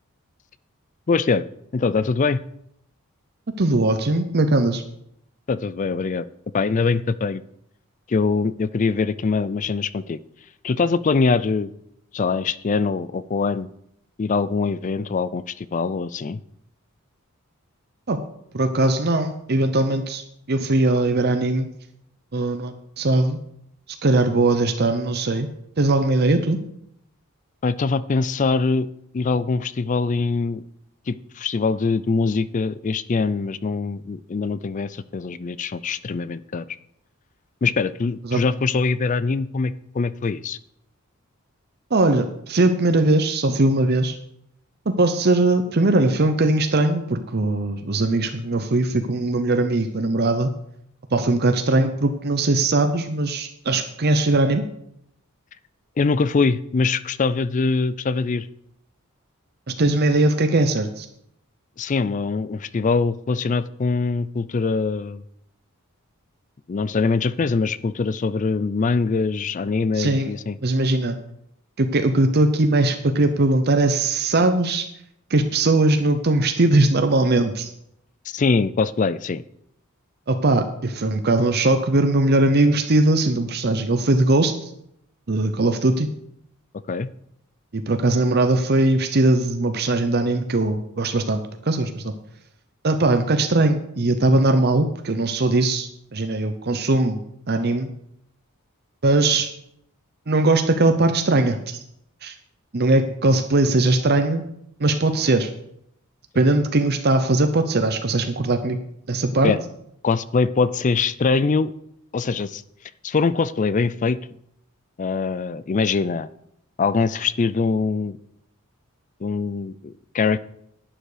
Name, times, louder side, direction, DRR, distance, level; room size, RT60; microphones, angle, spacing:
voice 1, 1.1-1.4 1.7-2.4 5.5-6.3 6.5-7.4 8.1-10.2 10.6-11.7 12.1-13.7 14.2-16.4 27.6-28.9 29.1-30.6 31.1-36.7 37.6-40.6 56.0-58.5 61.8-65.2 66.7-70.6 78.3-79.4 86.9-87.1 109.4-109.6 110.0-111.7 112.1-112.6 113.0-114.2 115.0-116.3 116.8-118.2 119.2-120.4, left 4 dB, 35° left, 17 dB, 0.4 m, -23 dB
voice 2, 3.6-4.8 18.1-18.2 18.5-20.2 20.5-21.7 22.3-23.4 24.0-25.5 25.8-26.6 38.2-38.4 41.9-44.2 44.9-50.5 51.1-54.6 59.7-61.1 69.9-70.3 70.6-71.2 71.8-74.9 75.3-77.7 80.3-84.7 85.3-86.1 87.7-91.4 91.7-92.1 92.8-97.2 97.5-97.9 99.0-99.5 100.3-101.8 102.2-102.3 102.7-104.4 104.8-105.5 106.3-108.8 109.1-109.5, right 2 dB, 45° right, 8 dB, 0.7 m, -20 dB
11.5 x 9.0 x 4.9 m, 0.75 s
head